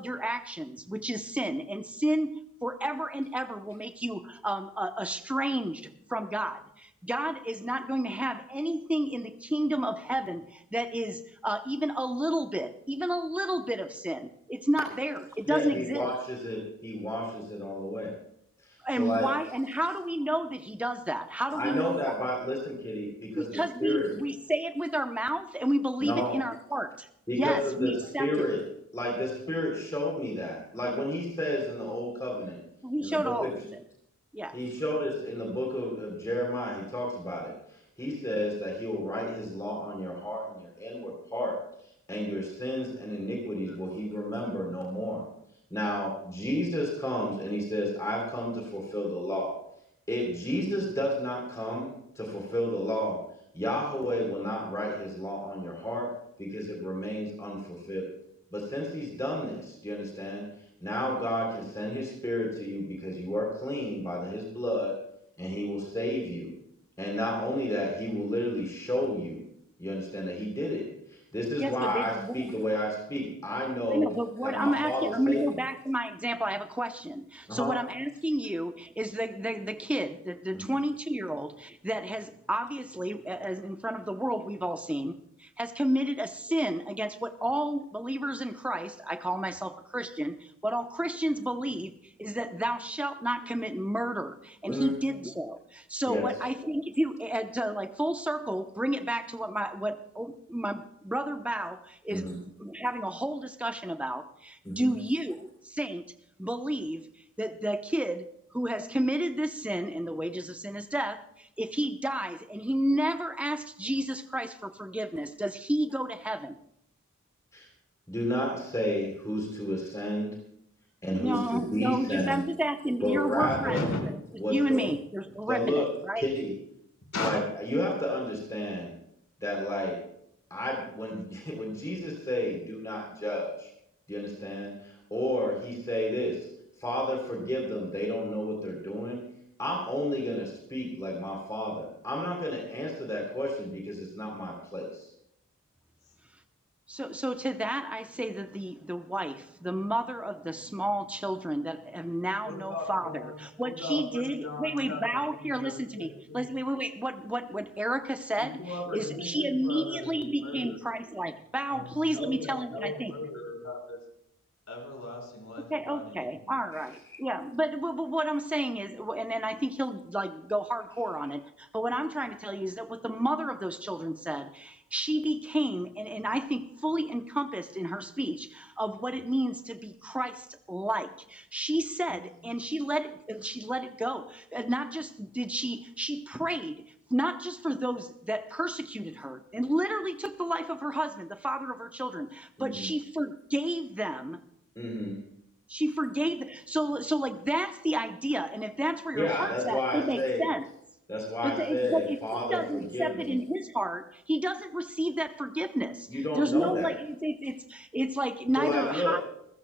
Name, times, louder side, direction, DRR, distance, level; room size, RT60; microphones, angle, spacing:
voice 1, 0.0-16.1 18.8-22.2 23.4-27.1 27.3-28.5 32.8-33.8 34.3-34.6 71.6-72.5 73.9-106.0 106.4-107.1 107.4-108.3 108.5-116.6 121.1-124.2 124.5-126.2 146.9-158.6 158.9-163.1 165.7-186.8 187.1-194.4 195.7-200.7 201.4-209.2, right 1 dB, 5° right, 8 dB, 0.8 m, -31 dB
voice 2, 15.5-18.1 18.7-19.3 21.5-23.5 23.8-24.1 26.0-26.4 27.3-28.6 28.9-32.6 33.0-33.5 34.5-37.5 38.0-41.6 42.1-45.2 45.7-49.5 50.1-53.2 53.5-56.1 56.4-58.1 58.5-60.5 60.8-64.9 65.4-66.5 67.0-69.4 69.8-74.1 74.4-75.5 77.5-77.7 80.5-80.7 94.7-94.9 96.1-96.3 102.1-102.3 104.6-104.9 117.5-117.7 118.1-120.3 121.0-122.4 123.0-123.9 124.4-124.8 125.5-125.9 126.1-126.5 127.2-128.9 129.4-130.0 130.5-133.7 134.1-136.5 136.8-139.2 139.6-145.1 192.6-192.9 194.7-195.2 199.1-200.4 201.1-203.4 206.1-206.9 208.6-209.2, left 1 dB, 15° left, 0 dB, 3.4 m, -32 dB
voice 3, 43.6-44.2 123.4-124.0 127.1-127.3 152.4-155.0 155.3-156.5 158.4-160.9 161.7-161.8 162.1-164.0 164.7-166.3, left 2 dB, 85° left, 2 dB, 5.3 m, -37 dB
28.5 x 15.0 x 2.3 m, 0.73 s
head